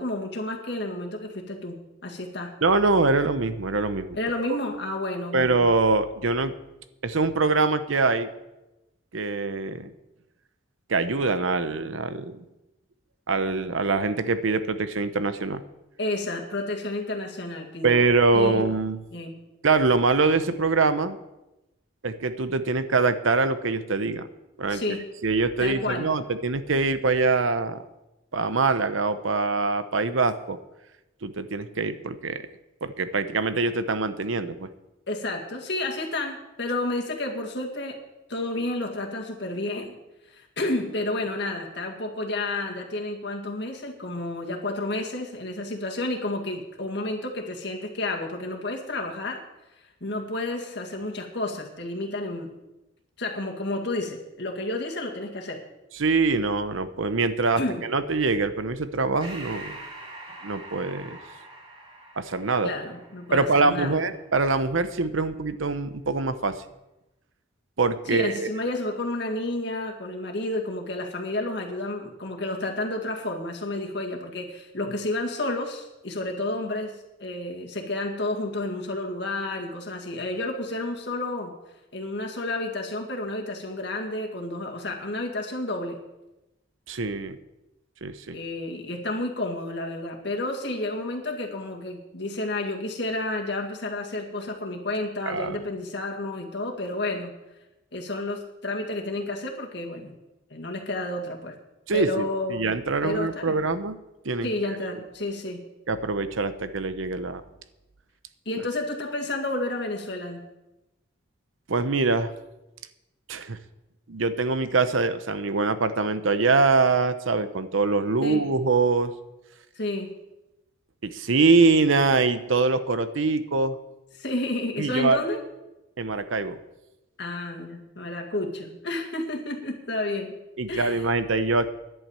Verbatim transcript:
como mucho más que en el momento que fuiste tú. Así está. No, no, era lo mismo, era lo mismo. ¿Era lo mismo? Ah, bueno. Pero yo no... Eso es un programa que hay que, que ayudan al, al, al, a la gente que pide protección internacional. Esa, protección internacional. Pide. Pero, sí, sí. Claro, lo malo de ese programa es que tú te tienes que adaptar a lo que ellos te digan. Sí, si ellos te dicen, cual. no, te tienes que ir para allá, para Málaga o para País Vasco, tú te tienes que ir porque, porque prácticamente ellos te están manteniendo, pues. Exacto, sí, así están. Pero me dice que por suerte todo bien, los tratan súper bien. Pero bueno, nada, está un poco ya, ya tienen cuántos meses, como ya cuatro meses en esa situación y como que un momento que te sientes, ¿qué hago? Porque no puedes trabajar, no puedes hacer muchas cosas, te limitan en... O sea, como, como tú dices, lo que yo dice lo tienes que hacer. Sí, no, no puedes. Mientras que no te llegue el permiso de trabajo, no, no puedes hacer nada. Claro, no Pero para la, mujer, para la mujer siempre es un poquito un, un poco más fácil. Porque... Sí, encima ella se fue con una niña, con el marido, y como que la familia los ayudan, como que los tratan de otra forma, eso me dijo ella, porque los que se iban solos, y sobre todo hombres, eh, se quedan todos juntos en un solo lugar y cosas así. A ellos lo pusieron solo... en una sola habitación, pero una habitación grande, con dos, o sea, una habitación doble. Sí, sí, sí. Eh, y está muy cómodo, la verdad. Pero sí, llega un momento que como que dicen, ah, yo quisiera ya empezar a hacer cosas por mi cuenta, ah. ya independizarnos y todo, pero bueno, eh, son los trámites que tienen que hacer porque, bueno, eh, no les queda de otra, pues. Sí, pero, sí, y ya entraron en el programa, tienen sí, ya entraron. Sí, sí. que aprovechar hasta que les llegue la... Y entonces tú estás pensando volver a Venezuela. Pues mira, yo tengo mi casa, o sea, mi buen apartamento allá, ¿sabes? Con todos los lujos. Sí. Piscina y todos los coroticos. Sí. ¿Eso en dónde? En Maracaibo. Ah, Maracucho. Está bien. Y claro, imagínate, yo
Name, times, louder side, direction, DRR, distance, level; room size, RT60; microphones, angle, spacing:
voice 1, 0.0-2.5 4.1-5.6 16.0-18.0 18.3-18.6 19.1-19.4 24.7-25.1 25.6-26.1 35.1-38.0 38.3-40.0 40.3-49.4 50.0-52.5 53.2-55.6 57.6-57.8 62.6-64.0 68.1-81.5 81.9-86.0 88.3-97.3 97.9-100.1 100.5-101.6 101.9-102.8 103.0-103.6 104.4-105.6 108.5-110.5 118.2-118.4 119.8-120.1 124.2-125.4 127.2-130.3 130.7-131.0, left 2 dB, 55° left, 1 dB, 2.0 m, -31 dB
voice 2, 2.6-4.2 4.5-4.6 5.3-6.5 7.0-8.3 9.1-9.9 10.9-12.4 13.3-15.6 17.8-19.0 19.6-21.2 22.0-24.3 24.6-24.8 25.2-27.8 28.3-30.6 31.2-32.4 32.8-34.7 56.0-59.8 60.4-61.2 62.2-62.7 63.3-66.6 67.8-68.5 86.9-87.4 88.0-88.4 95.3-95.6 101.9-104.0 104.2-104.9 105.9-107.4 111.7-112.3 113.3-113.6 114.1-119.1 121.0-123.8 124.8-125.2 126.0-126.6 130.6-131.7, right 3 dB, 80° right, 11 dB, 0.8 m, -24 dB
Breathing, 59.2-64.1, right 2 dB, 25° right, 2.3 m, -44 dB
11.0 x 8.5 x 8.8 m, 0.97 s
head